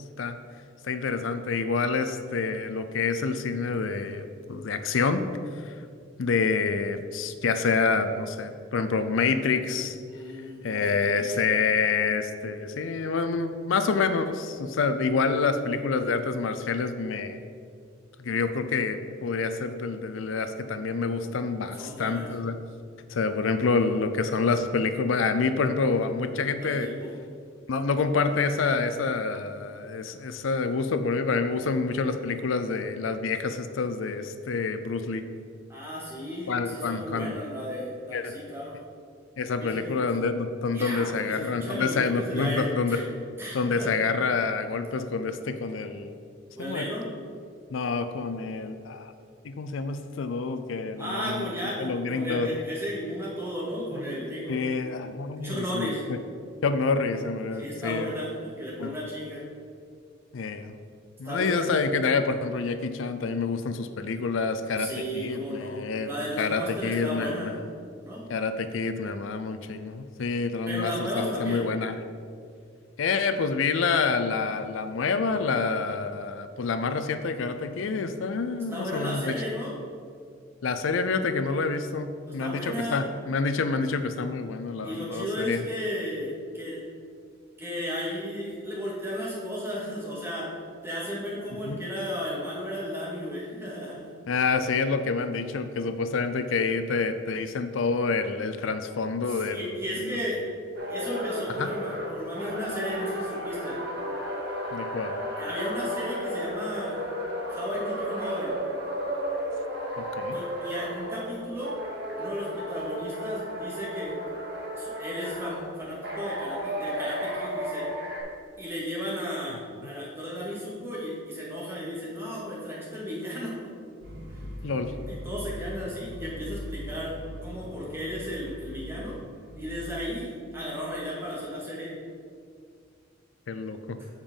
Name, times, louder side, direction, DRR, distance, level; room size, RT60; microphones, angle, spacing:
voice 1, 0.8-5.2 5.6-5.7 6.2-10.0 10.6-17.4 18.2-22.6 23.1-26.9 27.7-35.3 36.5-37.4 38.1-38.4 39.4-43.0 43.5-46.1 46.6-46.9 47.7-49.1 49.4-51.5 51.8-52.5 54.5-56.2 56.6-58.1 58.8-58.9 60.3-60.8 61.2-66.1 66.4-67.5 68.3-72.0 73.0-79.4 80.6-85.6 91.6-91.8 94.3-100.2 101.6-101.7 104.7-105.1 110.0-110.4 124.6-124.9 133.5-134.0, left 4 dB, 80° left, 9 dB, 0.5 m, -27 dB
voice 2, 10.1-11.5 21.7-22.3 26.6-27.1 35.7-38.8 39.5-40.1 40.7-43.0 43.4-43.9 46.5-47.1 51.0-54.6 55.4-56.0 57.5-59.4 61.2-61.7 64.8-67.5 68.0-68.3 70.7-71.7 78.7-79.7 82.4-83.0 84.8-86.8 87.6-90.5 90.8-94.0 99.3-100.4 100.9-103.8 105.4-107.0 107.5-108.5 110.3-111.7 112.1-114.2 114.8-117.9 118.6-123.7 124.3-124.4 124.9-127.1 127.4-129.2 129.6-131.9, equal, 15° right, -6 dB, 2.0 m, -34 dB
sound 1, 100.8-111.3 111.6-115.6 116.0-118.2, equal, 55° right, 1.8 m, -33 dB
sound 2, 124.0-130.1, equal, 80° right, 1.6 m, -41 dB
7.2 x 5.2 x 5.4 m, 2.2 s
head